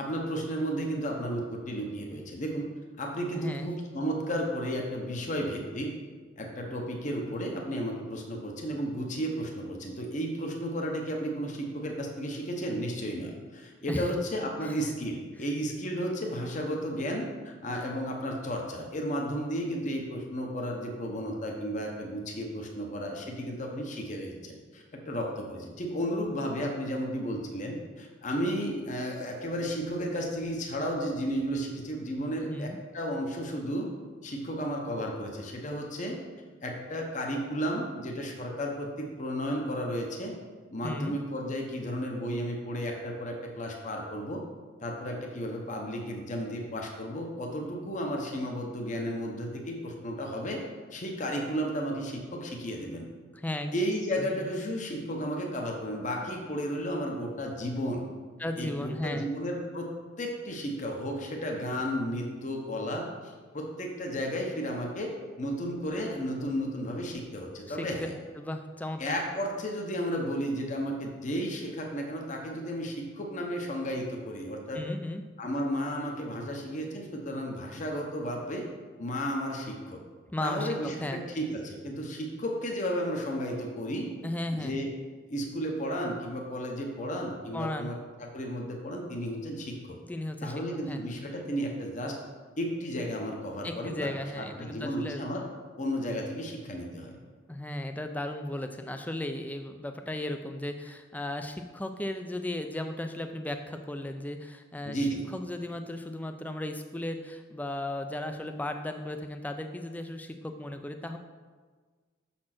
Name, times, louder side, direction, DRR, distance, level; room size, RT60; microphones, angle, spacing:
voice 1, 0.0-2.7 3.0-5.9 6.4-33.9 34.2-36.2 36.6-40.3 40.7-44.4 44.8-50.6 50.9-53.1 53.7-58.0 58.6-59.9 60.2-65.1 65.4-68.1 69.0-74.8 75.4-78.6 79.0-80.0 80.4-84.1 84.5-84.9 85.3-88.0 88.3-90.0 90.4-92.1 92.6-94.1 94.4-95.4 95.8-97.2 104.8-105.3, equal, 40° left, 1 dB, 0.9 m, -33 dB
voice 2, 3.3-3.7 13.9-14.1 14.6-14.7 32.4-32.8 40.8-41.1 53.3-53.7 54.1-54.3 58.4-59.3 67.7-68.1 68.3-69.0 74.7-75.2 80.3-81.2 84.2-84.8 87.5-87.9 90.1-91.0 93.6-95.3 97.5-111.2, left 1 dB, 10° left, 6 dB, 0.4 m, -35 dB
6.3 x 4.3 x 5.9 m, 1.5 s
head